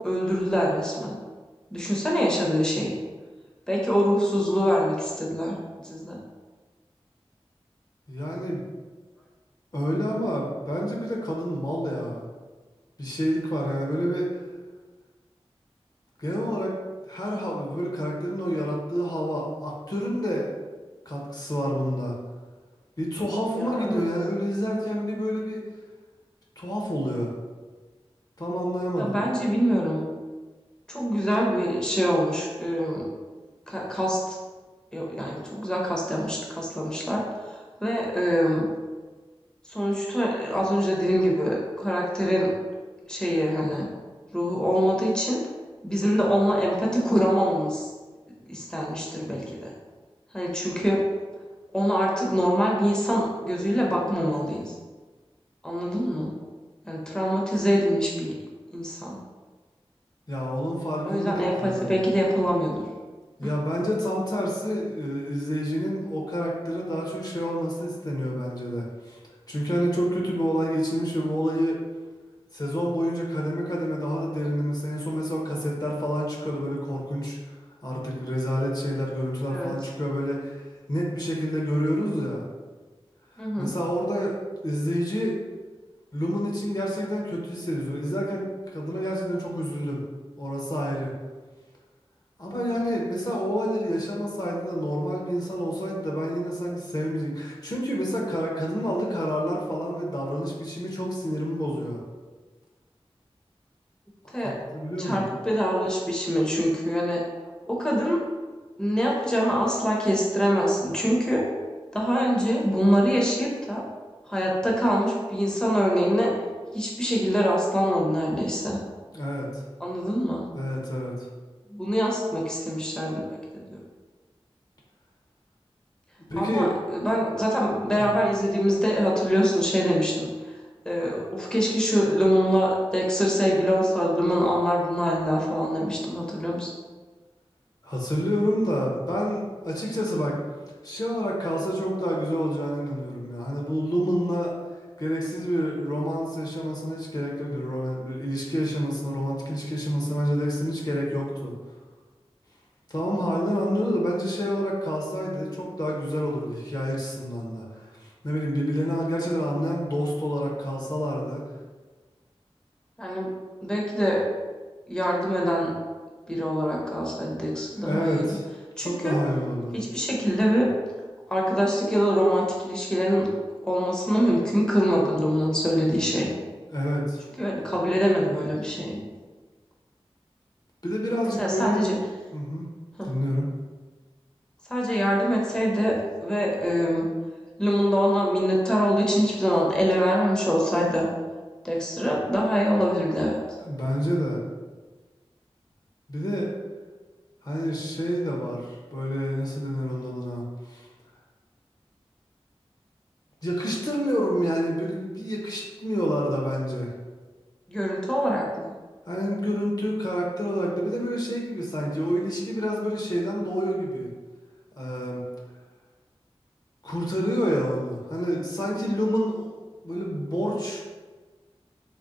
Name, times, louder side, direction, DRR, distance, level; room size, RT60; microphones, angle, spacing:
voice 1, 0.0-1.2 1.7-2.9 3.7-5.6 5.8-6.2 23.6-24.0 29.0-30.0 30.9-33.1 33.7-34.4 34.9-38.6 39.7-42.5 43.1-43.9 44.3-45.4 45.8-47.9 48.5-49.7 50.3-51.1 51.7-54.7 55.6-56.3 56.8-58.4 58.7-59.2 61.0-62.8 63.4-63.5 79.5-79.7 83.4-83.7 92.5-92.7 104.3-104.6 105.0-107.2 107.7-108.2 108.8-111.4 111.9-113.8 114.3-116.3 116.7-118.8 119.8-120.5 121.7-123.8 126.4-130.5 130.8-136.7 163.0-163.3 163.6-164.2 164.9-165.7 166.3-168.3 168.8-169.2 169.7-170.7 171.3-173.3 173.6-176.3 177.4-179.0 181.2-182.0 183.0-183.1 184.7-187.1 187.6-191.0 191.6-193.4 207.7-208.7, equal, 5° left, -3 dB, 0.7 m, -24 dB
voice 2, 8.1-8.6 9.7-12.2 13.0-14.3 16.2-16.7 17.1-20.5 21.1-22.1 23.0-25.6 26.6-27.3 28.4-29.2 60.3-62.0 63.4-69.2 69.5-71.8 72.5-77.4 77.8-82.4 83.3-84.3 84.6-85.4 86.1-88.4 88.7-90.0 90.4-91.1 92.4-102.0 104.4-105.2 119.1-119.6 120.5-121.1 126.3-126.7 128.0-128.1 137.8-140.4 140.8-144.5 145.0-151.5 152.9-161.4 167.8-168.4 168.8-169.7 176.7-177.2 180.8-181.8 182.3-182.6 183.0-183.5 193.6-194.4 196.1-196.5 197.4-200.9 203.4-206.9 209.1-214.1 214.8-215.2 216.8-219.6 219.8-220.8, equal, 40° left, -3 dB, 0.7 m, -28 dB
3.7 x 2.1 x 3.7 m, 1.3 s
wide cardioid pair, 60°, 10 cm